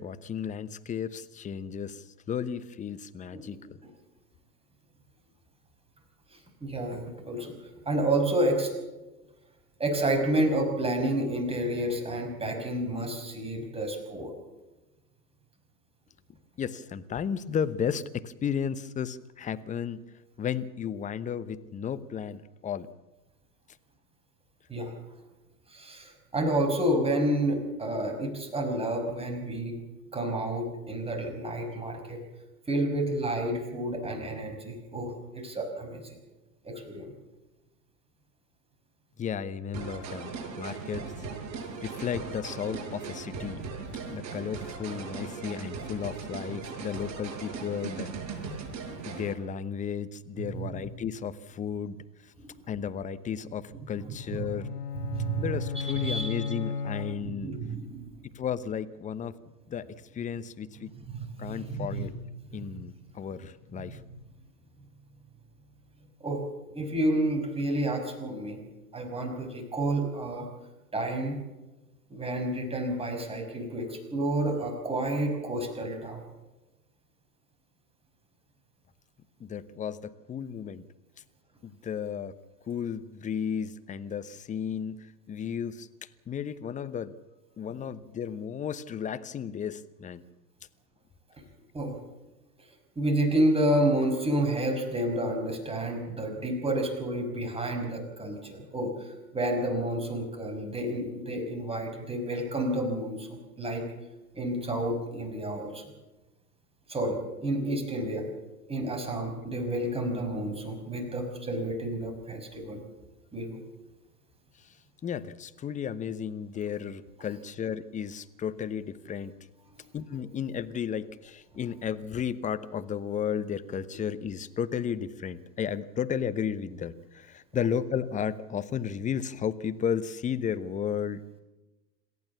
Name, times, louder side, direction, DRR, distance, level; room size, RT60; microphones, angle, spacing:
voice 1, 0.0-3.8 16.6-20.0 20.4-22.9 39.2-41.0 41.8-43.6 44.1-48.1 49.1-52.0 52.7-54.7 55.4-57.5 58.3-59.4 59.7-59.9 60.1-60.9 61.4-62.1 62.5-64.0 79.4-80.8 81.6-82.3 82.7-85.9 86.3-87.1 87.6-90.2 115.0-119.3 119.9-131.2, left 8 dB, 15° left, 12 dB, 1.0 m, -33 dB
voice 2, 6.6-7.5 7.9-8.7 9.8-14.3 24.7-24.9 25.7-29.8 30.1-32.2 32.7-36.0 36.6-37.1 50.4-50.8 52.4-52.5 54.3-54.5 55.1-55.5 55.8-56.5 57.2-58.1 61.0-62.1 64.1-64.2 66.2-66.4 66.7-68.6 68.9-70.5 70.9-71.4 72.1-76.2 91.7-92.0 93.0-103.9 104.3-105.8 106.9-108.2 108.7-112.8 113.3-113.6, right 1 dB, 10° right, 3 dB, 5.8 m, -30 dB
sound 1, 39.7-49.3, right 5 dB, 35° right, 6.4 m, -38 dB
sound 2, 54.2-57.7, left 6 dB, 70° left, 2.4 m, -35 dB
27.0 x 14.5 x 7.1 m, 1.1 s
figure-of-eight pair, 100°, 50 cm